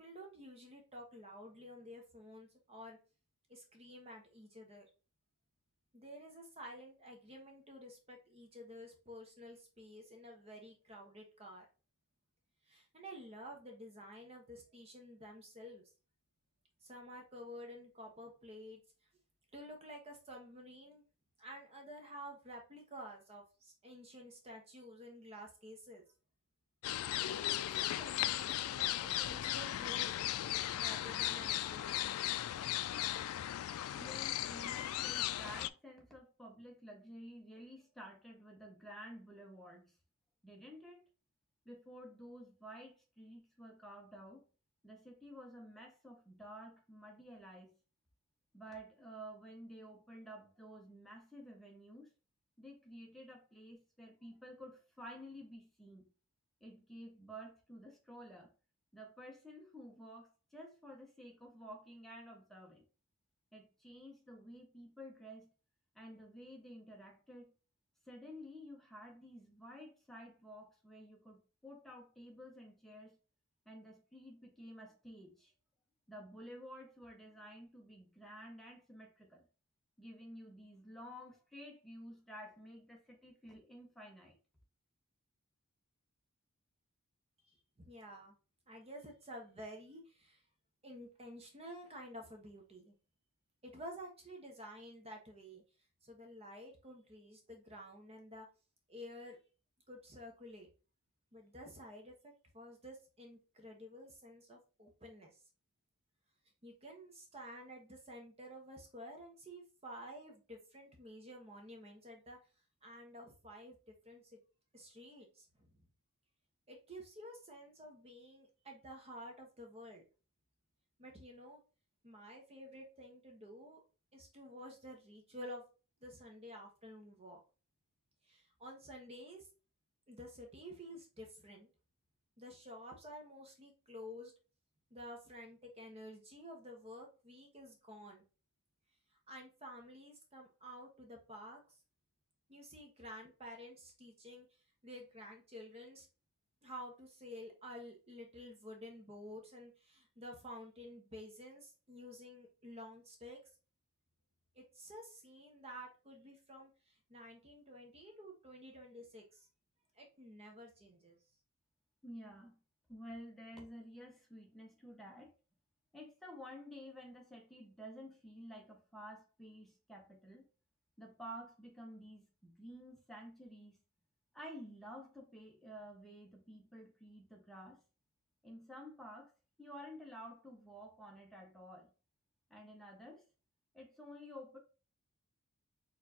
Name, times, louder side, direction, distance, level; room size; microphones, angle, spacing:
voice 1, 0.0-3.0 3.5-4.9 5.9-11.7 12.6-15.8 16.8-18.8 19.5-21.0 21.4-26.0 27.3-30.2 30.6-31.9 87.8-88.4 88.7-90.4 90.8-92.9 93.6-95.6 96.0-98.5 98.9-99.4 99.9-100.7 101.3-105.4 106.6-112.4 112.8-114.4 114.7-115.7 116.7-120.0 121.0-121.6 122.0-123.8 124.1-125.6 126.0-127.4 128.2-129.5 130.1-131.7 132.4-134.3 134.9-138.2 139.3-141.8 142.5-144.5 144.8-146.1 146.6-153.4 154.5-159.5 159.9-161.2, equal, 25° right, 1.1 m, -51 dB
sound 1, 26.8-35.7, left 13 dB, 65° left, 0.3 m, -37 dB
voice 2, 33.9-40.0 40.4-41.1 41.6-44.4 44.8-47.7 48.5-52.1 52.6-56.1 56.6-58.5 58.9-62.8 63.5-65.5 65.9-67.5 68.1-73.2 73.6-75.5 76.1-79.5 80.0-84.4 162.0-162.6 162.9-165.3 165.9-170.5 171.0-173.8 174.3-177.8 178.4-179.3 179.6-181.9 182.5-183.2 183.7-184.6, equal, ahead, 1.2 m, -52 dB
4.5 x 4.0 x 2.7 m
head